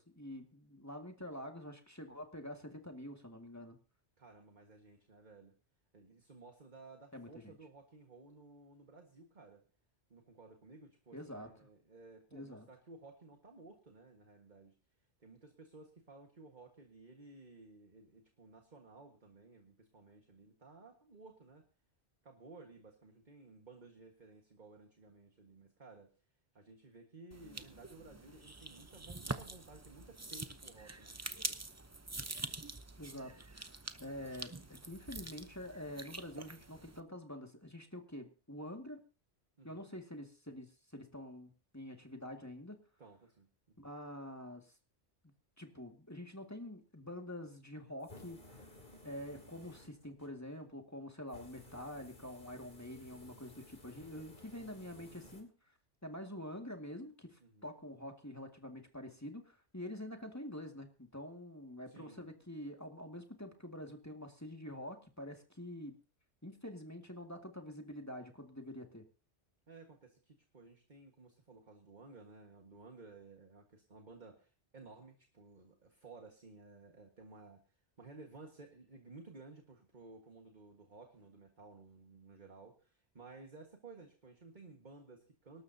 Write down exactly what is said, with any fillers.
E lá no Interlagos, eu acho que chegou a pegar setenta mil, se eu não me engano. Caramba, mas é gente, né, velho? Isso mostra da, da É muita força do gente. rock and roll no, no Brasil, cara. Não concorda comigo? Tipo assim, Exato, é, é, pô, mostrar exato. que o rock não tá morto, né, na realidade. Tem muitas pessoas que falam que o rock ali, ele, ele, ele, tipo, nacional também, principalmente ali, ele tá, tá morto, né? Acabou ali, basicamente, não tem bandas de referência igual era antigamente ali, mas, cara, a gente vê que, na realidade, o Brasil ele tem muita, muita vontade, tem muita sede pro rock, né? Exato. É, é que infelizmente é, no Brasil a gente não tem tantas bandas. A gente tem o quê? O Angra. Eu não Uhum. sei se eles se eles se eles estão em atividade ainda, Então, assim. mas tipo, a gente não tem bandas de rock é, como o System, por exemplo, como, sei lá, um Metallica, um Iron Maiden, alguma coisa do tipo. A gente- o que vem na minha mente assim é mais o Angra mesmo, que f- Uhum. toca um rock relativamente parecido, e eles ainda cantam em inglês, né? Então é pra você Sim. ver que ao, ao mesmo tempo que o Brasil tem uma sede de rock, parece que infelizmente não dá tanta visibilidade quanto deveria ter. É, acontece que, tipo, a gente tem, como você falou, o caso do Angra, né? Do Angra é uma questão, uma banda enorme, tipo, fora, assim, é, é- tem uma, uma relevância muito grande pro, pro, pro mundo do, do rock, no, do metal no, no geral. Mas é essa coisa, tipo, a gente não tem bandas que cantam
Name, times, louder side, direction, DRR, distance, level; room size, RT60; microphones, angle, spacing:
voice 1, 0.0-3.8 7.1-7.5 11.1-11.5 12.3-12.7 33.0-39.0 39.6-42.8 43.8-44.7 45.6-48.7 49.0-55.5 56.0-66.0 66.4-69.0, left 1 dB, 15° left, 3 dB, 2.1 m, -47 dB
voice 2, 4.2-5.5 5.9-9.6 10.1-14.8 15.2-21.6 22.2-26.1 26.5-31.2 39.6-39.9 43.0-43.9 57.4-57.7 61.9-62.3 69.7-85.6, right 3 dB, 45° right, 3 dB, 1.8 m, -56 dB
sound 1, 27.3-37.0, right 2 dB, 15° right, 0.7 m, -45 dB
sound 2, 48.0-50.3 51.3-55.4, left 2 dB, 45° left, 3.3 m, -57 dB
25.0 x 12.5 x 2.8 m, 0.35 s
omnidirectional pair, 1.1 m